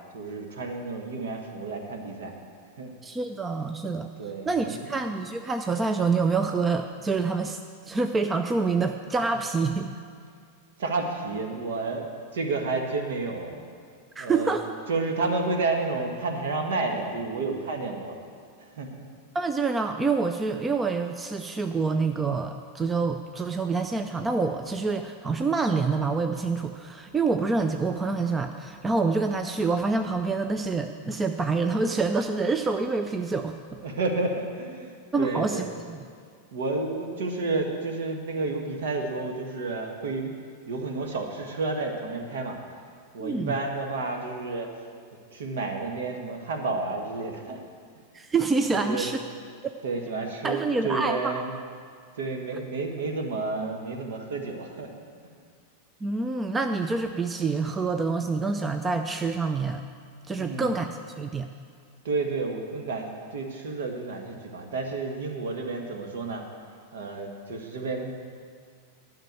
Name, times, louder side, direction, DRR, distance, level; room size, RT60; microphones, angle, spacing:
voice 1, 0.1-2.3 2.8-2.9 4.2-4.9 10.8-13.5 14.2-14.5 14.9-18.2 18.8-19.1 33.8-35.8 36.5-40.3 40.7-42.6 43.1-44.7 45.3-47.6 48.7-49.1 49.8-51.5 52.2-54.9 60.4-60.7 62.0-66.4 66.9-68.1, right 3 dB, 60° right, 3 dB, 1.6 m, -31 dB
voice 2, 3.0-4.1 4.5-7.6 7.9-9.9 14.2-14.8 19.3-33.8 35.1-36.0 43.2-43.6 48.1-49.2 49.6-49.7 50.4-51.4 56.0-59.8 60.3-61.5, right 4 dB, 15° right, 7 dB, 0.5 m, -27 dB
12.0 x 6.0 x 9.0 m, 2.1 s
figure-of-eight pair, 90°, 0 cm